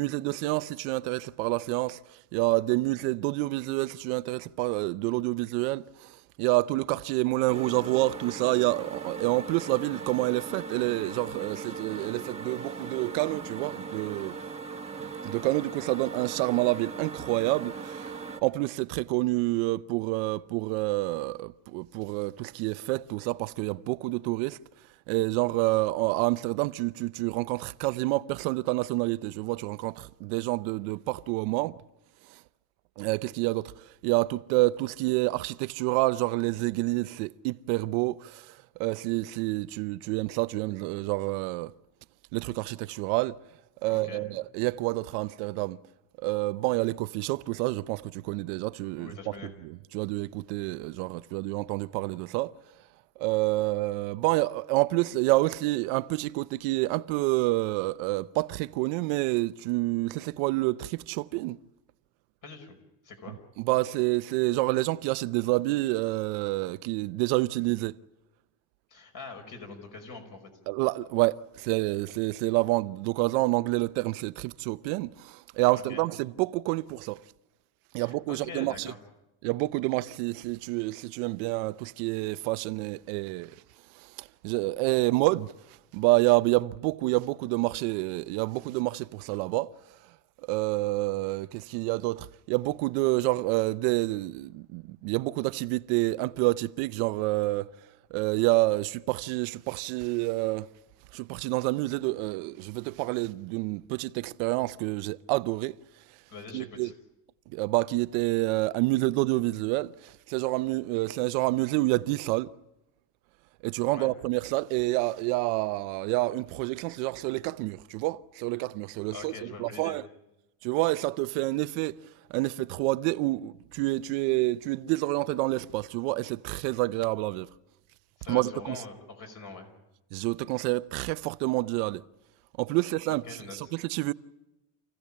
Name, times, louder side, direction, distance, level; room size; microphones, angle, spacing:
voice 1, 0.0-14.4 15.2-24.6 25.1-31.8 32.3-32.4 33.0-41.7 42.3-43.4 43.8-45.8 46.2-52.5 53.2-61.6 63.6-67.9 70.7-77.2 77.9-78.9 79.4-83.6 84.0-85.5 85.9-89.7 90.5-97.7 98.1-100.7 101.1-105.8 106.5-106.9 107.5-112.5 113.6-120.0 120.6-122.0 122.3-127.5 128.3-128.8 130.1-132.0 132.6-133.2 133.5-134.1, right 20 dB, 80° right, 0.8 m, -28 dB
sound 1, 7.5-18.4, right 5 dB, 10° right, 1.3 m, -39 dB
voice 2, 43.9-44.2 49.0-49.5 62.4-62.8 63.0-63.4 68.9-70.5 75.9-76.0 78.0-79.0 106.3-106.9 113.9-114.1 119.1-120.0 128.2-129.7 133.1-133.7, left 4 dB, 40° left, 5.3 m, -43 dB
28.0 x 16.0 x 8.6 m
cardioid pair, 135°, 50 cm